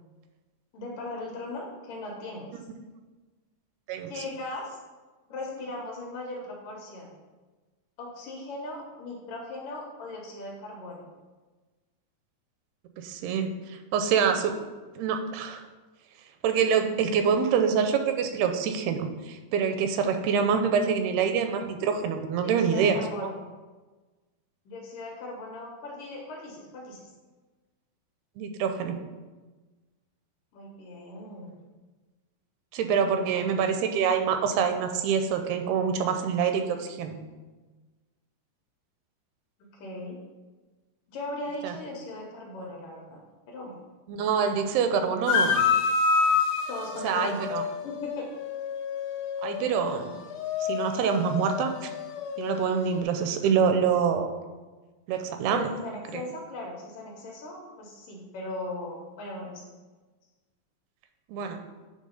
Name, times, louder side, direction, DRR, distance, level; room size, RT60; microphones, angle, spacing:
voice 1, 0.7-2.6 4.1-4.8 5.3-7.1 8.0-11.1 22.4-23.4 24.7-27.1 30.5-31.6 39.6-40.2 41.1-43.2 43.5-43.8 46.7-47.5 47.8-48.3 55.5-59.6, left 2 dB, 70° left, -1 dB, 2.3 m, -38 dB
voice 2, 13.0-14.6 14.9-15.6 16.4-23.3 28.4-29.0 32.7-37.2 41.6-41.7 44.1-45.6 47.0-47.6 49.4-50.2 50.6-51.9 52.4-54.3 55.1-55.7 61.3-61.6, right 6 dB, 85° right, 7 dB, 2.5 m, -26 dB
sound 1, 45.3-53.0, left 5 dB, 85° left, 2.8 m, -28 dB
9.4 x 3.5 x 5.1 m, 1.3 s
omnidirectional pair, 4.6 m